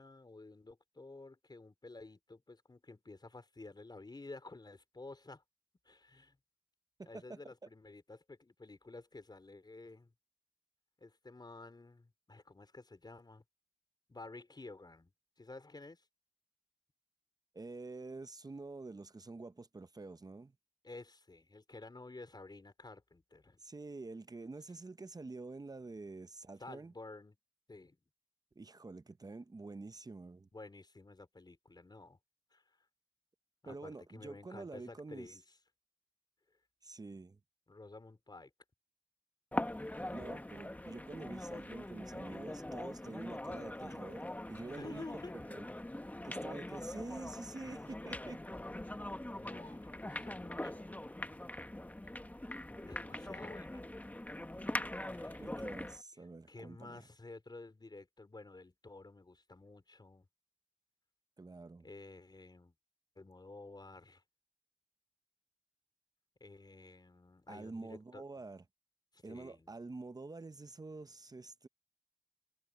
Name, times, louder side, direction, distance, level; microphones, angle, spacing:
voice 1, 0.0-5.4 5.8-6.4 7.1-10.1 11.0-13.4 14.1-15.1 15.4-16.1 20.8-23.6 26.6-27.4 27.7-28.0 30.5-32.2 32.5-32.9 33.6-35.6 37.7-38.5 44.8-45.4 49.3-50.9 52.8-53.9 55.1-55.5 56.1-60.3 61.8-62.7 63.2-64.2 66.4-68.2 69.1-69.7, left 3 dB, 50° left, 3.8 m, -52 dB
voice 2, 7.0-7.7 17.5-20.5 23.6-26.9 28.6-30.5 33.7-35.4 36.8-37.4 40.1-45.0 45.5-45.7 46.2-48.4 55.4-57.0 61.4-61.9 67.5-68.6 69.2-71.7, right 3 dB, 45° right, 0.6 m, -47 dB
sound 1, 39.5-56.0, left 1 dB, 15° left, 1.0 m, -42 dB
wide cardioid pair, 75°, 9 cm